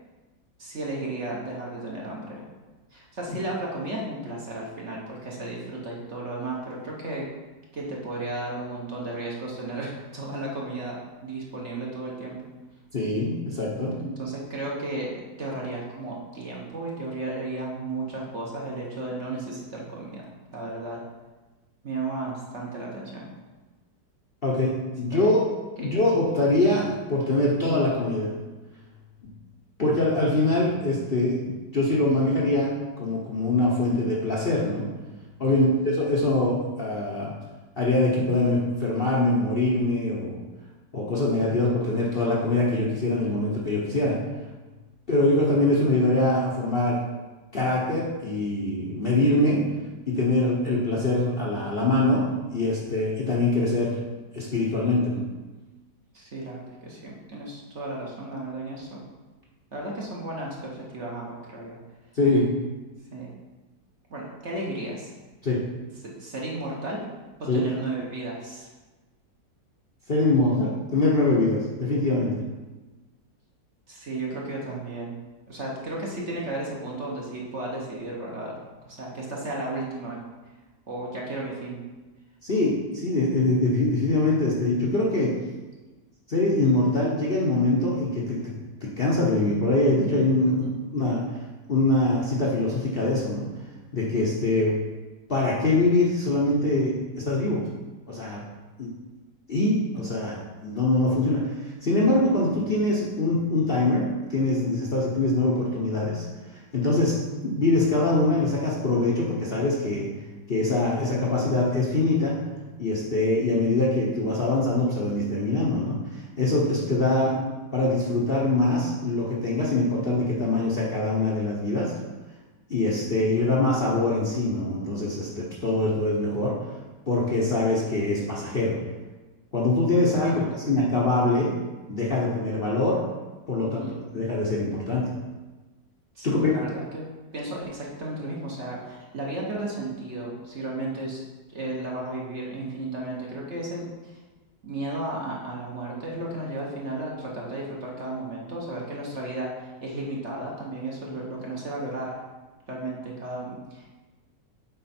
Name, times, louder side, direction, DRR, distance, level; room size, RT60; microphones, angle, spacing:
voice 1, 0.6-2.4 2.9-7.2 7.7-12.4 14.0-20.2 20.5-21.0 21.8-23.3 25.1-25.3 25.8-25.9 35.5-35.7 56.1-59.0 59.7-61.8 63.1-63.3 64.1-65.1 66.2-67.1 67.4-68.7 73.9-75.1 75.5-78.6 78.8-80.2 80.9-81.8 90.4-90.7 117.2-117.5 130.3-130.6 133.6-133.9 136.1-137.0 137.3-141.2 141.5-144.2 144.6-152.2 152.7-154.0, right 2 dB, 45° right, -3 dB, 1.3 m, -34 dB
voice 2, 12.9-14.0 24.4-25.4 25.8-28.3 29.8-32.7 33.0-34.9 35.4-37.3 37.8-40.4 40.9-44.2 45.1-47.0 47.5-49.6 50.1-54.0 54.3-55.3 62.1-62.5 65.4-65.6 67.5-67.6 70.1-72.4 82.4-85.3 86.3-88.5 88.8-90.6 90.9-91.2 91.7-93.5 93.9-94.8 95.3-97.6 98.1-98.4 98.8-98.9 99.5-101.4 101.8-106.2 106.7-107.1 107.4-110.1 110.5-112.4 112.8-116.0 116.4-117.3 117.7-121.9 122.7-126.6 127.1-128.8 129.5-131.5 131.9-133.0 133.5-135.1 136.2-136.5, left 2 dB, 40° left, -5 dB, 0.9 m, -23 dB
7.8 x 4.8 x 4.3 m, 1.2 s
omnidirectional pair, 1.9 m